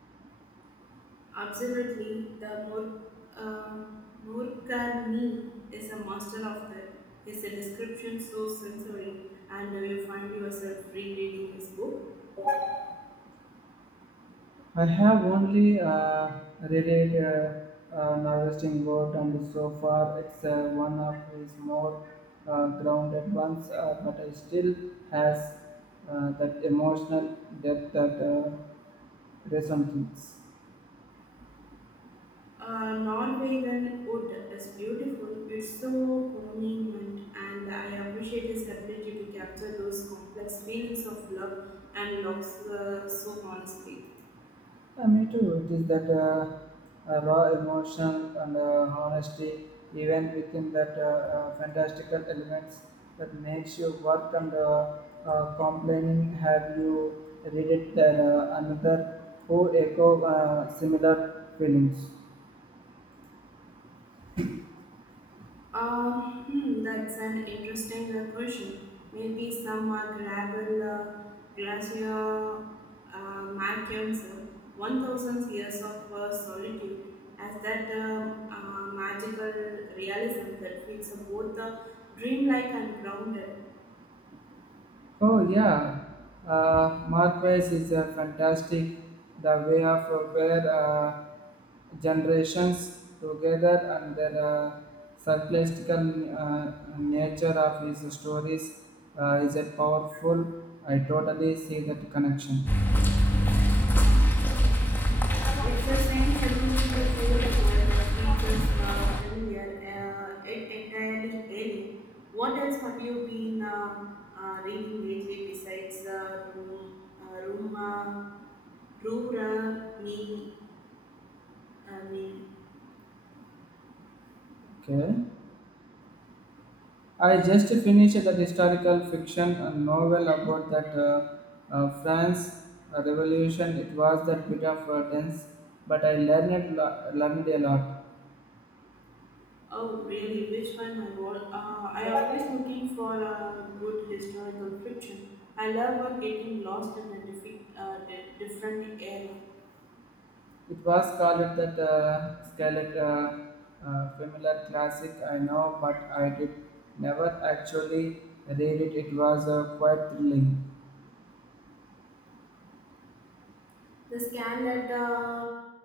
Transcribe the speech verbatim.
Absolutely, the Mur, uh, Murkarni is a master of that. His description so sensory, and do you find yourself rereading his book? I have only uh, read uh, uh, Narvesting Goat, and so far it's uh, one of his more uh, grounded ones, uh, but it still has uh, that emotional depth that uh, resonates. Uh, non-vegan wood is beautiful. It's so poignant, and I appreciate his ability to capture those complex feelings of love and loss uh, so honestly. Uh, me too. It is that uh, uh, raw emotion and uh, honesty, even within that uh, uh, fantastical elements that makes you work and uh, uh, complaining. Have you read it that uh, another who echo uh, similar feelings? Uh, hmm, that's an interesting uh, question. Maybe some uh, gravel uh, glacier uh, Matthews, uh, one thousand years of uh, solitude, as that um, uh, magical realism that feels both the dreamlike and grounded. Oh yeah, uh, Marquez is uh, fantastic. The way of uh, where uh, generations together and the uh, sarcastical uh, nature of his stories uh, is a powerful. I totally see that connection. It's the same feeling the food where the features uh, familiar, uh, it entirely alien. What else have you been uh, uh, reading lately besides uh, Room, uh, Room, uh, Rura, Me, uh, Me? Okay. I just finished that historical fiction uh, novel about that uh, uh, France uh, Revolution. It was that bit of uh, dense, but I learned lo- learned a lot. Oh, really? Which one I want? Uh, I always looking for a good historical fiction. I love uh, getting lost in a diffi- uh, di- different era. It was called that uh, Scarlet uh, uh, familiar classic. I know, but I did never actually read it. It was uh, quite thrilling. The scan that uh,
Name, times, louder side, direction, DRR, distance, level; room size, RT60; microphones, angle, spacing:
voice 1, 1.3-2.9 3.4-3.8 4.2-5.4 5.7-6.8 7.3-9.1 9.5-11.9 12.4-12.9 32.6-41.5 41.9-43.9 65.7-68.8 69.1-71.1 71.6-72.6 73.1-74.4 74.8-77.0 77.4-81.7 82.1-83.5 105.6-111.9 112.3-114.0 114.4-116.9 117.2-118.1 119.0-120.4 121.9-122.4 139.7-144.7 145.1-145.2 145.6-149.3 155.9-156.0 164.1-165.4, equal, 15° right, -1 dB, 5.6 m, -33 dB
voice 2, 14.7-16.3 16.6-17.5 17.9-22.0 22.5-24.8 25.1-25.4 26.1-27.3 27.6-28.5 29.5-30.1 45.0-46.5 47.1-49.6 49.9-52.6 53.2-54.9 55.3-57.1 57.5-59.1 59.5-61.3 61.6-61.9 64.4-64.6 85.2-86.0 86.5-88.9 89.4-91.2 92.0-92.9 93.2-94.8 95.3-98.7 99.2-100.5 100.9-102.7 108.5-108.7 124.9-125.2 127.2-131.3 131.7-132.5 132.9-135.3 135.9-137.8 150.9-152.3 152.6-153.4 153.8-156.5 157.0-158.1 158.5-160.6, right 2 dB, 30° right, 10 dB, 0.7 m, -26 dB
sound 1, 102.6-109.2, equal, 10° left, 2.4 m, -23 dB
22.5 x 13.0 x 9.4 m, 1.2 s
head